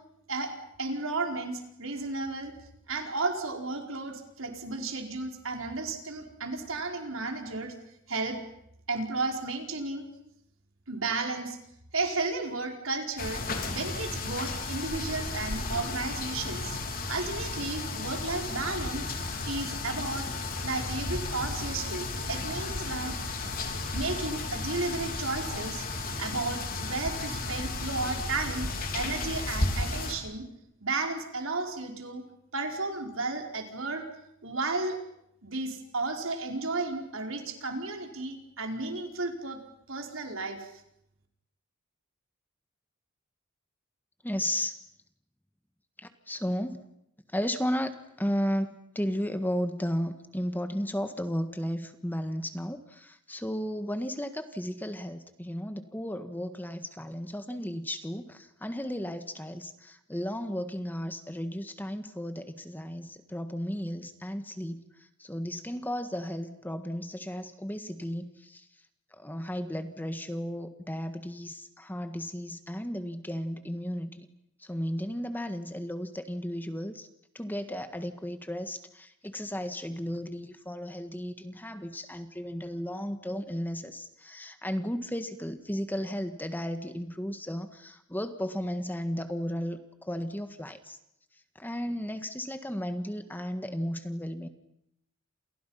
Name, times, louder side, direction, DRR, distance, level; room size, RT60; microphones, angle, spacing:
voice 1, 0.8-2.5 2.9-7.7 8.1-8.4 8.9-10.1 10.9-11.6 11.9-13.4 13.7-16.8 17.1-19.1 19.5-20.3 20.6-23.2 23.6-25.9 26.2-30.4 30.8-32.2 32.5-34.1 34.4-35.0 35.4-39.6 39.9-40.7, right 3 dB, 75° right, 3 dB, 4.8 m, -33 dB
sound 1, 13.2-30.1, left 3 dB, 45° left, 4.1 m, -34 dB
voice 2, 44.2-44.8 46.0-46.8 47.3-68.7 69.1-74.3 74.6-77.1 77.3-91.0 91.6-94.5, equal, 10° left, 8 dB, 1.6 m, -34 dB
30.0 x 28.5 x 5.8 m, 0.78 s
head